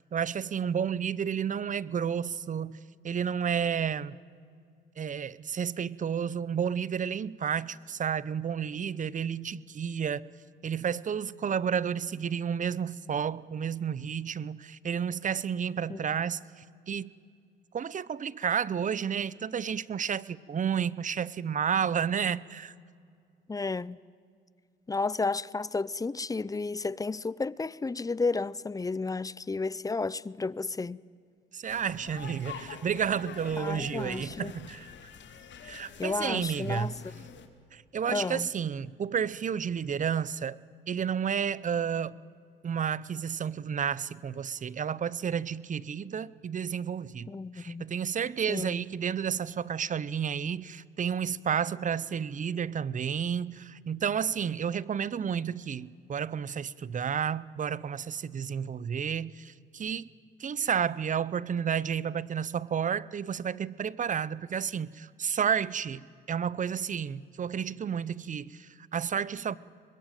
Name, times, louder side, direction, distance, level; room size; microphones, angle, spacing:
voice 1, 0.1-2.8 3.0-4.2 5.0-10.3 10.6-17.1 17.7-22.7 31.5-34.9 35.6-36.9 37.7-40.6 40.9-42.2 42.6-60.1 60.4-69.6, right 7 dB, 40° right, 0.7 m, -31 dB
voice 2, 15.9-16.2 23.5-24.0 24.9-31.0 33.6-34.6 36.0-37.0 38.1-38.5 47.3-47.9 48.5-48.7, left 3 dB, 15° left, 0.6 m, -32 dB
sound 1, 31.7-37.5, left 7 dB, 65° left, 2.5 m, -46 dB
24.5 x 21.0 x 9.0 m
cardioid pair, 90°, 20 cm